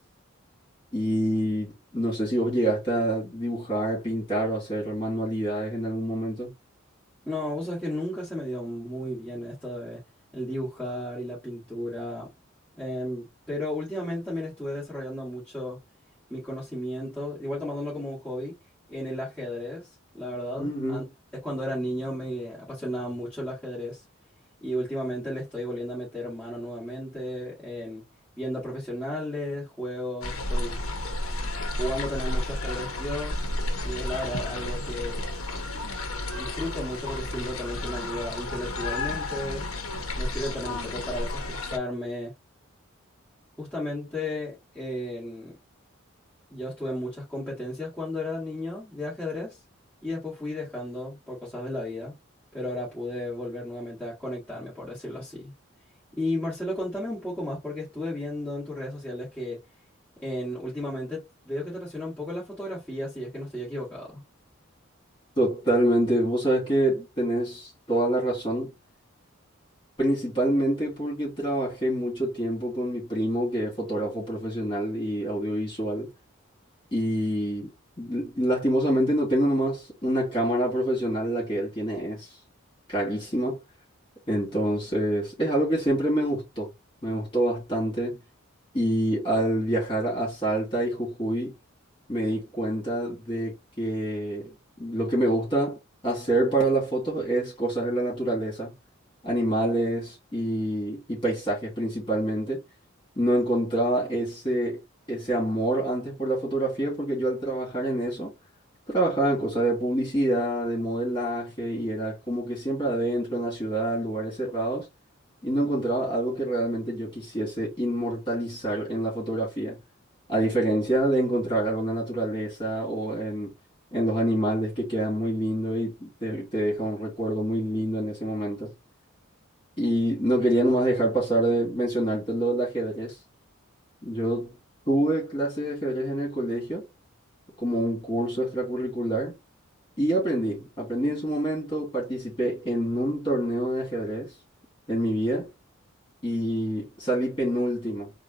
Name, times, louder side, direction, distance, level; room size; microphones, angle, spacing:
voice 1, 0.9-6.5 20.6-21.0 65.4-68.7 70.0-76.1 76.9-77.7 78.0-82.3 82.9-83.6 84.3-86.7 87.0-88.2 88.7-91.5 92.1-95.8 96.0-98.7 99.2-102.6 103.2-104.8 105.1-108.3 108.9-114.9 115.4-119.8 120.3-123.5 123.9-128.7 129.8-133.2 134.0-134.5 134.9-136.9 137.6-139.3 140.0-144.3 144.9-145.5 146.2-148.1, right 1 dB, 25° left, 2.5 m, -26 dB
voice 2, 7.3-10.0 10.3-12.3 12.7-15.8 16.3-18.5 18.9-21.0 21.3-24.0 24.6-28.0 28.4-30.8 31.8-33.4 33.8-35.3 36.3-39.6 40.1-42.3 43.6-45.5 46.5-49.6 50.0-52.2 52.5-55.5 56.2-59.6 60.2-64.2, left 1 dB, 5° left, 2.1 m, -34 dB
sound 1, 30.2-41.8, left 2 dB, 85° left, 1.0 m, -32 dB
3.9 x 2.5 x 3.7 m
head